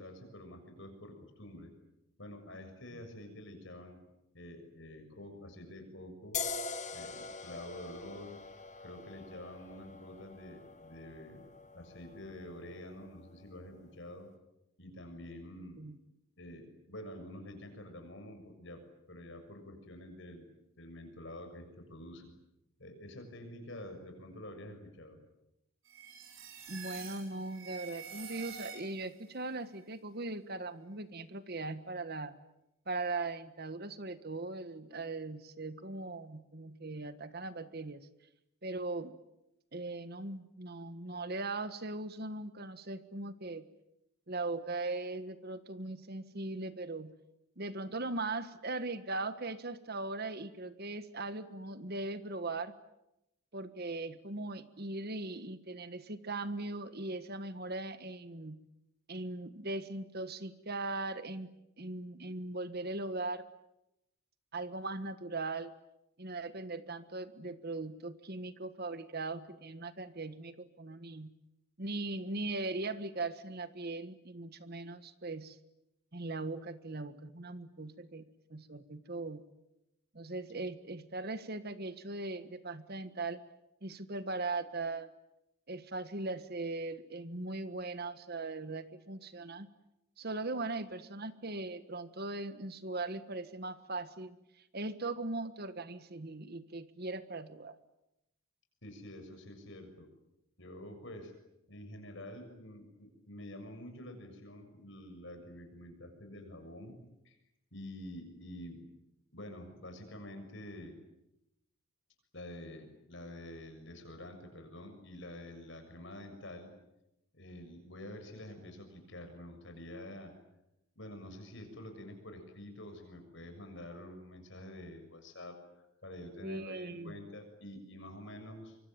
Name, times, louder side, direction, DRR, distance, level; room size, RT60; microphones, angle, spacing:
voice 1, 0.0-1.7 2.2-4.0 4.3-6.4 6.9-8.4 8.8-11.5 11.7-14.3 14.8-15.9 16.4-20.5 20.8-22.3 22.8-25.2 98.8-100.1 100.6-101.3 101.7-107.3 107.7-108.8 109.3-111.0 112.3-116.7 117.3-120.3 120.9-128.8, left 1 dB, 60° left, 6 dB, 6.8 m, -48 dB
sound 1, 6.3-13.6, left 5 dB, 35° left, 1.9 m, -44 dB
sound 2, 25.9-29.2, right 6 dB, 70° right, 5.5 m, -47 dB
voice 2, 26.7-32.4 32.9-38.1 38.6-39.1 39.7-43.7 44.3-47.1 47.6-52.7 53.5-58.6 59.1-61.5 61.8-63.4 64.5-65.7 66.2-71.3 71.8-75.6 76.1-79.5 80.1-83.4 83.8-85.1 85.7-89.7 90.2-94.4 94.7-97.8 126.4-127.1, right 2 dB, 45° right, 12 dB, 1.5 m, -39 dB
25.0 x 24.5 x 9.3 m, 0.89 s
head